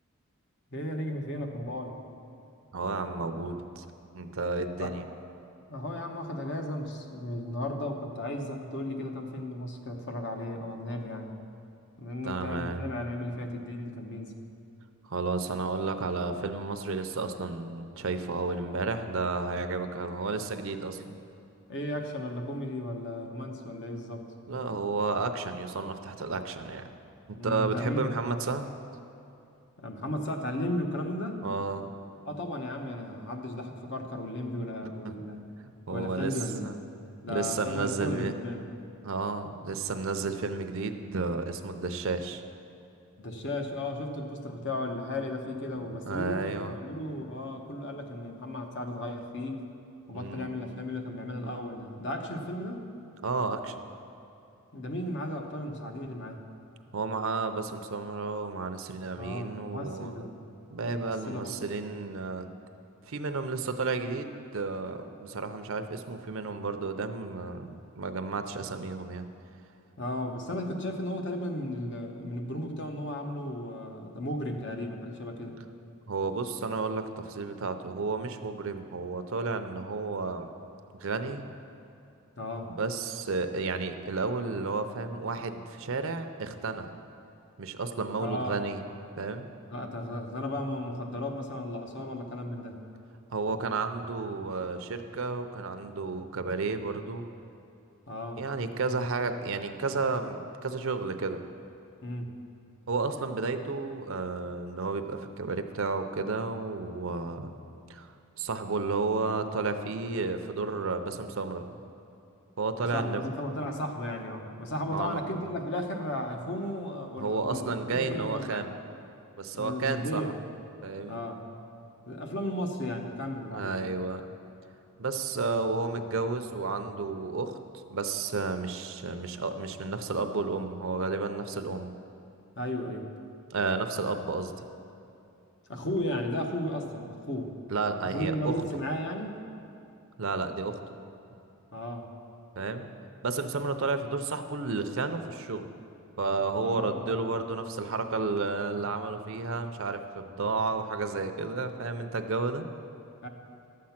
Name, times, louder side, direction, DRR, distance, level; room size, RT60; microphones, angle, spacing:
voice 1, 0.7-1.9 4.8-5.0 5.7-11.4 12.0-14.4 21.7-24.2 27.3-28.2 29.8-31.4 32.2-35.5 35.9-36.7 37.2-38.6 43.2-49.6 50.1-52.8 54.7-56.4 59.2-60.3 60.9-61.6 70.0-75.6 82.4-82.7 88.2-88.6 89.7-92.8 98.1-98.4 102.0-102.3 112.8-118.7 119.5-120.4 121.1-121.4 122.1-123.8 132.6-133.1 135.7-137.5 138.0-139.4 141.7-142.1 146.6-147.2 153.2-153.3, left 1 dB, 55° left, 3 dB, 1.0 m, -35 dB
voice 2, 2.7-3.9 4.1-5.1 12.2-12.9 15.1-21.2 24.5-26.9 27.4-28.7 31.4-31.9 35.0-35.2 35.6-36.3 36.6-36.7 37.3-38.3 39.0-42.4 45.7-46.7 50.1-50.5 53.2-53.8 56.9-60.3 60.7-62.5 63.1-69.2 76.1-80.5 81.0-81.4 82.7-86.9 87.6-88.8 89.2-89.5 93.3-97.2 98.4-101.4 102.9-107.5 107.9-108.1 108.4-111.8 112.6-113.2 114.9-115.2 117.2-118.7 119.4-120.2 120.8-121.2 123.5-124.3 125.0-127.6 127.9-131.9 133.5-134.7 137.7-138.6 140.2-140.8 142.6-142.9 143.2-145.7 146.2-152.7, right 4 dB, 60° right, 8 dB, 0.6 m, -32 dB
12.0 x 7.5 x 5.9 m, 2.7 s
head